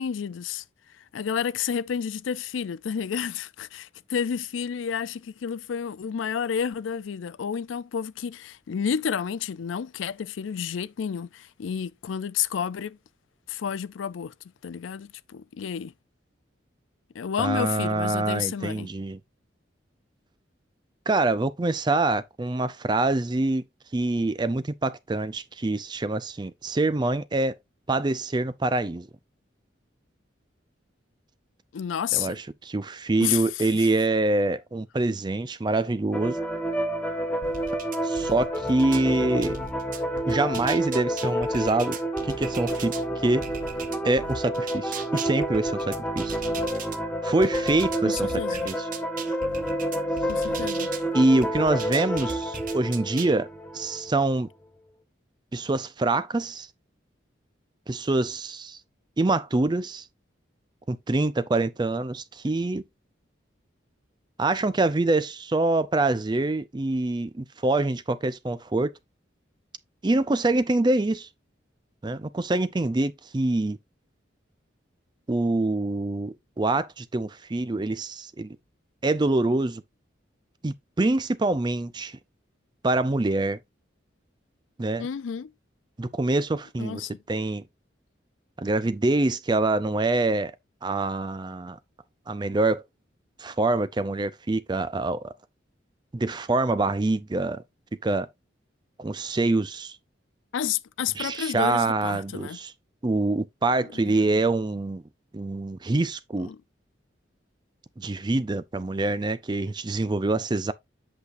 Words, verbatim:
arrependidos. A galera que se arrepende de ter filho, tá ligado? Que teve filho e acha que aquilo foi o maior erro da vida. Ou então o povo que literalmente não quer ter filho de jeito nenhum. E quando descobre, foge pro aborto, tá ligado? Tipo, e aí? Eu amo meu filho, mas eu odeio Ah, ser mãe. entendi. Cara, vou começar com uma frase que é muito impactante, que se chama assim: ser mãe é padecer no paraíso. Eu Nossa. acho que o filho, ele é um presente maravilhoso, só que jamais ele deve ser romantizado. O que que é ser um filho? Porque é um sacrifício. E sempre vai ser um sacrifício. Foi feito para Com ser um certeza. sacrifício. Com certeza. E o que nós vemos hoje em dia são pessoas fracas, pessoas imaturas, com trinta, quarenta anos, que acham que a vida é só prazer e fogem de qualquer desconforto e não conseguem entender isso, né? Não conseguem entender que o, o ato de ter um filho, ele, ele é doloroso e principalmente para a mulher, né? Uhum. Do começo ao fim, você Nossa. tem a gravidez, que ela não é a, a melhor forma que a mulher fica, a- a- deforma a barriga, fica com os seios As, as próprias dores do parto, né? inchados. O, o parto, ele é um, um risco de vida para a mulher, né? Que a gente desenvolveu a cesárea.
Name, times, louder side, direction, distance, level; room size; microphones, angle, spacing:
voice 1, 0.0-13.0 13.5-14.3 14.6-15.9 17.1-18.9 31.7-32.4 33.2-33.9 48.0-48.7 50.3-50.9 85.0-85.5 86.8-87.2 100.5-102.6 103.8-104.5 106.4-106.6, left 7 dB, 90° left, 0.4 m, -31 dB
voice 2, 17.4-19.2 21.1-23.6 23.9-27.5 27.9-29.1 32.1-32.4 32.6-36.4 38.0-39.6 40.3-42.0 42.2-43.5 44.0-46.4 47.2-48.3 48.7-48.8 51.1-53.5 53.7-54.5 55.5-56.7 57.9-58.8 59.2-60.0 60.9-62.8 64.4-68.9 70.0-71.3 72.0-73.8 75.3-78.6 79.0-79.8 80.6-82.2 82.8-83.6 84.8-85.1 86.0-87.0 87.3-87.6 88.6-90.5 90.8-91.8 92.3-92.8 93.4-95.3 96.1-97.6 98.0-98.3 99.0-100.0 101.2-102.7 103.0-105.0 105.3-106.5 108.0-110.7, right 2 dB, 25° right, 0.4 m, -25 dB
sound 1, 36.1-54.2, right 1 dB, 5° left, 0.8 m, -29 dB
sound 2, 37.4-39.1 39.4-43.0 43.4-47.0 47.4-51.0 51.4-53.3, right 6 dB, 45° right, 0.8 m, -39 dB
8.2 x 6.4 x 2.5 m
head